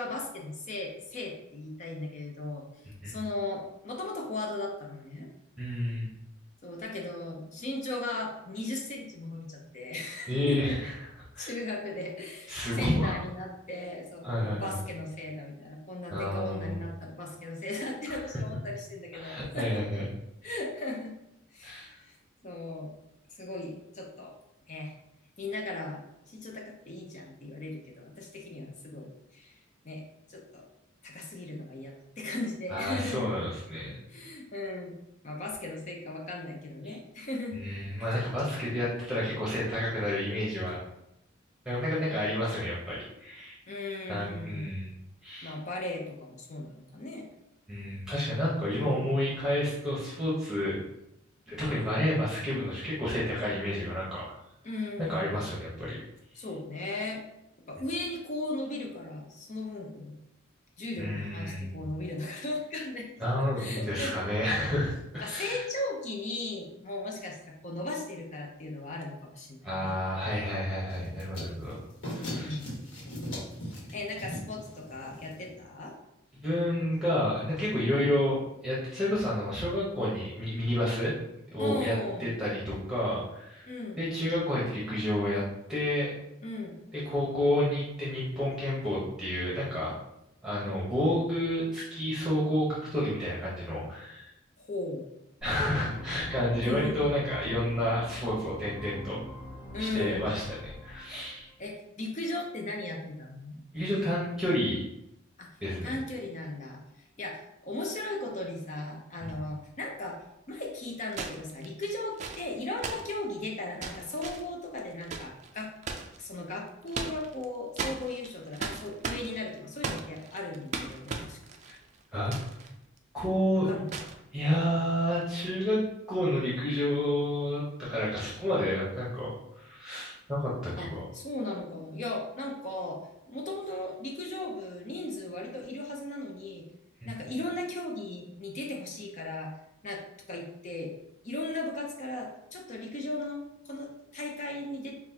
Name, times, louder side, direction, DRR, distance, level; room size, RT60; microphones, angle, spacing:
voice 1, 0.0-2.7 3.1-5.3 6.6-10.8 11.4-19.8 20.4-21.1 21.5-22.2 22.4-22.9 23.3-24.3 24.7-24.9 25.4-29.6 29.8-30.0 30.3-30.7 31.0-33.3 34.1-35.0 35.2-37.6 43.7-44.7 45.4-47.3 48.7-49.1 54.6-55.4 56.3-57.2 57.7-60.2 60.8-64.1 65.2-69.9 72.2-72.9 73.9-75.9 81.6-82.4 83.7-84.0 86.4-86.8 94.6-95.1 96.6-97.1 99.7-100.3 101.6-103.6 105.4-105.5 105.8-106.8 107.2-115.7 116.2-121.5 123.6-123.9 130.8-133.0 133.3-136.7 137.1-139.5 139.8-140.9 141.2-144.9, left 2 dB, 40° left, 0 dB, 0.5 m, -37 dB
voice 2, 5.6-6.1 10.3-10.9 11.3-11.5 12.5-13.2 14.2-14.8 16.1-16.8 18.1-18.2 19.1-20.0 21.6-21.9 32.7-34.0 36.8-36.9 37.5-40.8 41.6-43.6 44.1-44.9 45.2-45.5 47.7-50.8 51.5-54.2 55.0-56.0 61.0-62.0 62.7-62.8 63.2-65.6 69.6-71.8 72.1-72.6 76.3-78.4 78.6-81.1 81.5-81.9 82.2-83.6 84.0-85.4 85.7-86.1 86.9-89.9 90.4-94.3 95.4-99.2 99.8-101.5 103.7-104.8 105.6-105.9 121.6-121.7 122.1-122.4 123.1-123.7 124.3-125.8 126.1-129.3 129.6-131.0 137.0-137.1, left 1 dB, 5° right, -8 dB, 0.9 m, -30 dB
sound 1, 70.9-75.6, equal, 75° left, 1.3 m, -40 dB
sound 2, 95.4-101.6, left 1 dB, 10° left, 1.2 m, -43 dB
sound 3, 109.3-109.4 111.1-116.2 116.7-117.4 117.8-122.7 123.0-123.1 123.9-124.2 125.1-125.3, right 4 dB, 35° right, 0.4 m, -37 dB
5.8 x 2.4 x 2.8 m, 0.84 s
head